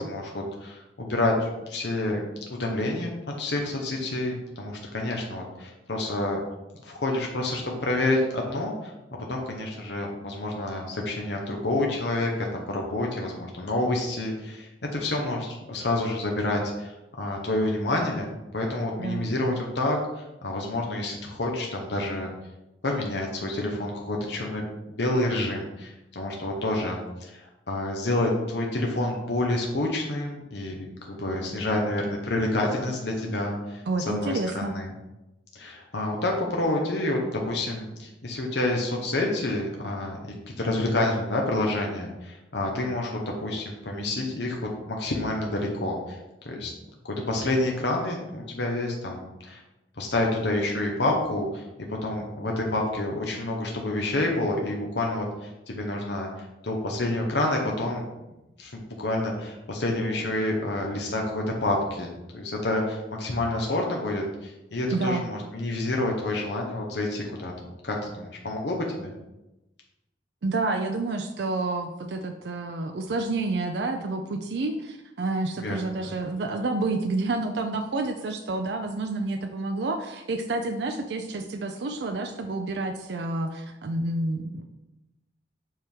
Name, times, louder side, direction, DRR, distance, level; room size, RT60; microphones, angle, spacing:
voice 1, 0.0-2.2 2.5-6.4 6.8-8.9 9.3-16.9 17.2-18.3 18.5-22.3 22.8-34.9 35.5-46.7 47.1-49.6 50.0-51.6 52.0-56.3 56.6-58.1 58.6-62.1 62.3-67.5 67.8-69.1 75.6-75.8 76.0-76.2, left 2 dB, 70° left, 0 dB, 1.0 m, -28 dB
voice 2, 19.0-19.3 33.9-34.7 64.9-65.2 70.4-84.7, right 2 dB, 70° right, 5 dB, 0.5 m, -29 dB
7.7 x 3.5 x 4.6 m, 0.97 s
head